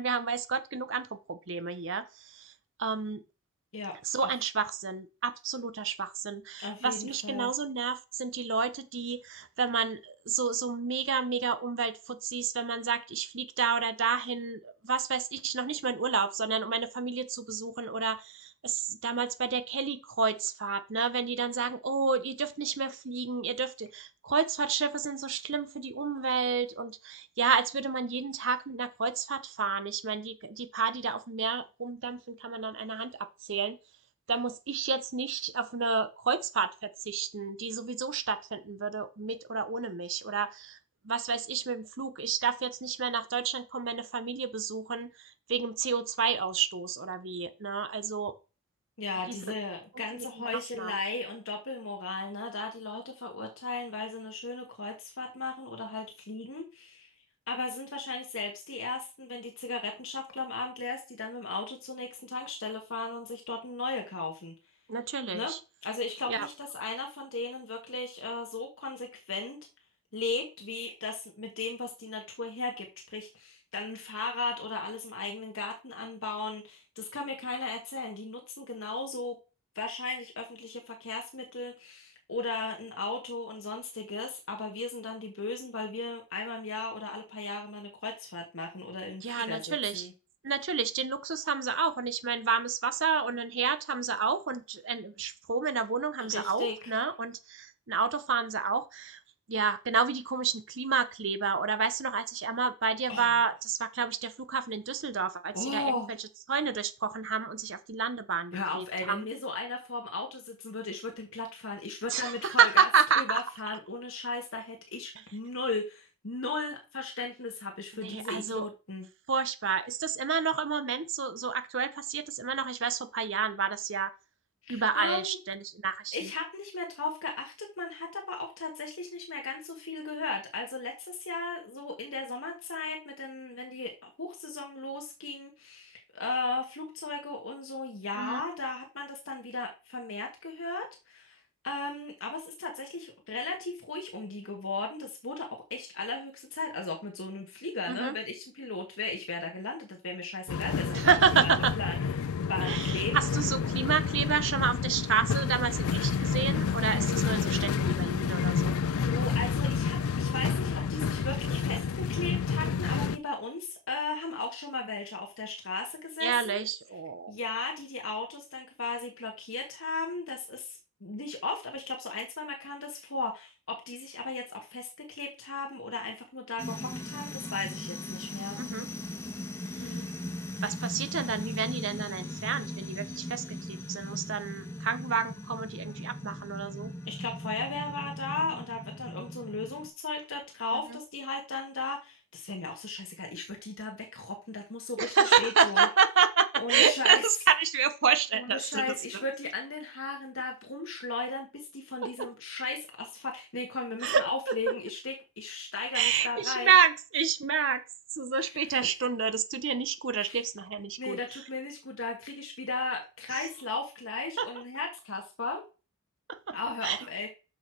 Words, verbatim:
Wir haben, weiß Gott, genug andere Probleme hier. Ähm, ja, so ein Schwachsinn, absoluter Schwachsinn. Was mich Fall. genauso nervt, sind die Leute, die, wenn man so, so mega, mega Umweltfuzis, wenn man sagt, ich fliege da oder dahin, was weiß ich, noch nicht mal in Urlaub, sondern um meine Familie zu besuchen oder es damals bei der Kelly-Kreuzfahrt, ne, wenn die dann sagen, oh, ihr dürft nicht mehr fliegen, ihr dürft, Kreuzfahrtschiffe sind so schlimm für die Umwelt und ja, als würde man jeden Tag mit einer Kreuzfahrt fahren. Ich meine, die, die paar, die da auf dem Meer rumdampfen, kann man an einer Hand abzählen. Da muss ich jetzt nicht auf eine Kreuzfahrt verzichten, die sowieso stattfinden würde, mit oder ohne mich. Oder was weiß ich mit dem Flug. Ich darf jetzt nicht mehr nach Deutschland kommen, meine Familie besuchen, wegen dem C O zwei Ausstoß oder wie, ne? Also ja, diese ganze Heuchelei und Doppelmoral, ne? Da die Leute verurteilen, weil sie eine schöne Kreuzfahrt machen oder halt fliegen, aber sind wahrscheinlich selbst die Ersten, wenn die Zigarettenschachtel am Abend leer ist, die dann mit dem Auto zur nächsten Tankstelle fahren und sich dort eine neue kaufen. Natürlich. Ne? Also ich glaube ja. nicht, dass einer von denen wirklich äh, so konsequent lebt, wie das mit dem, was die Natur hergibt. Sprich, dann ein Fahrrad oder alles im eigenen Garten anbauen. Das kann mir keiner erzählen. Die nutzen genauso wahrscheinlich öffentliche Verkehrsmittel oder ein Auto und sonstiges, aber wir sind dann die Bösen, weil wir einmal im Jahr oder alle paar Jahre mal eine Kreuzfahrt machen oder im Ja, Flieger natürlich. sitzen. Natürlich, den Luxus haben sie auch. Und ich meine, warmes Wasser und einen Herd haben sie auch und äh, Strom in der Wohnung haben sie auch, Richtig. ne? Und ein Auto fahren sie auch. Ja, genau wie die komischen Klimakleber. Oder weißt du noch, als ich einmal bei dir war, das war, glaube ich, der Flughafen in Düsseldorf, als sie da Oh, irgendwelche Zäune durchbrochen haben und sich auf die Landebahn hör auf, beklebt ey, wenn haben. mir so einer vor dem Auto sitzen würde, ich würde den platt fahren. Ich würde da mit Vollgas drüber fahren. Ohne Scheiß, da hätte ich null, null Verständnis habe ich für Nee, diese also Idioten. furchtbar. Ist das immer noch im Moment so, so aktuell passiert das immer noch? Ich weiß, vor ein paar Jahren war das ja überall Ähm, ständig in Nachrichten. Ich habe nicht mehr drauf geachtet, man hat aber auch tatsächlich nicht mehr ganz so viel gehört. Also letztes Jahr, so in der Sommerzeit, mit den, wenn die Hochsaison losging, äh, Flugzeuge und so, Mhm. ja, da hat man das dann wieder vermehrt gehört. Ähm, aber es ist tatsächlich relativ ruhig um die geworden. Das wurde auch echt allerhöchste Zeit. Also auch mit so einem Flieger, ne? Mhm. Wenn ich ein Pilot wäre, ich wäre da gelandet. Das wäre mir scheißegal, wer sich auf die Landebahn klebt. Hast du so Klimakleber schon mal auf der Straße damals in echt gesehen? Oder ist das nur in so Städten wie Berlin oder so? Oh, also ich, hab, ich weiß nicht, ob die sich wirklich festgeklebt hatten, aber die bei uns äh, haben auch schon mal welche auf der Straße gesessen. Ehrlich? Oh. Ja, die die Autos dann quasi blockiert haben. Das ist nicht oft, aber ich glaube, so ein, zweimal kam das vor. Ob die sich aber jetzt auch festgeklebt haben oder einfach nur da gehockt haben, das weiß ich jetzt nicht mehr. Mhm. Was passiert denn dann? Wie werden die denn dann entfernt, wenn die wirklich festgeklebt sind? Muss dann ein Krankenwagen kommen und die irgendwie abmachen oder so? Ich glaube, Feuerwehr war da und da wird dann irgend so ein Lösungszeug da drauf, Mhm. dass die halt dann da. Das wäre mir auch so scheißegal. Ich würde die da wegroppen, das muss so richtig wehtun. Ohne Das Scheiß. kann ich mir vorstellen, Ohne dass du Scheiß. das Ich würde die an den Haaren da rumschleudern, bis die von diesem scheiß Asphalt. Nee, komm, wir müssen auflegen. Ich, steg, ich steigere mich da Ich rein. merk's, ich merk's. Zu so später Stunde. Das tut dir nicht gut, da schläfst du nachher nicht Nee, gut. das tut mir nicht gut. Da kriege ich wieder Kreislauf gleich und Herzkasper. Aber hör auf, ey.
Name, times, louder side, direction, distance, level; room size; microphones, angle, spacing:
voice 1, 0.0-2.5 2.8-3.2 4.1-33.8 34.3-40.8 41.0-45.1 45.5-48.3 49.3-49.4 50.1-50.3 50.8-50.9 64.9-65.6 66.3-66.5 89.2-90.1 90.4-99.2 99.5-105.9 106.5-109.2 112.1-113.4 118.0-118.7 119.3-124.1 124.7-126.3 138.2-138.4 147.9-148.1 150.9-151.7 152.6-158.7 166.2-167.3 178.6-178.9 179.8-180.0 180.6-186.9 190.7-190.8 195.0-199.2 202.0-202.3 204.0-204.5 205.9-207.8 208.2-211.2 213.3-213.5 214.4-214.5 216.3-216.6 216.8-217.0, right 6 dB, 60° right, 0.8 m, -29 dB
voice 2, 6.6-7.5 49.0-57.1 57.5-64.5 65.3-65.5 65.8-69.6 70.1-79.4 79.7-90.1 96.2-96.9 103.1-103.3 105.5-106.1 108.5-112.9 113.2-119.1 124.6-125.4 126.1-141.4 141.6-153.1 159.1-166.6 167.3-178.6 179.8-180.1 187.0-195.9 196.6-197.2 198.3-206.8 208.4-208.7 210.2-210.4 211.0-215.6 216.5-217.3, left 3 dB, 70° left, 1.6 m, -36 dB
sound 1, 150.5-163.2, left 6 dB, 85° left, 0.4 m, -29 dB
sound 2, 176.6-189.9, left 1 dB, 10° left, 0.7 m, -39 dB
6.7 x 6.3 x 4.5 m
head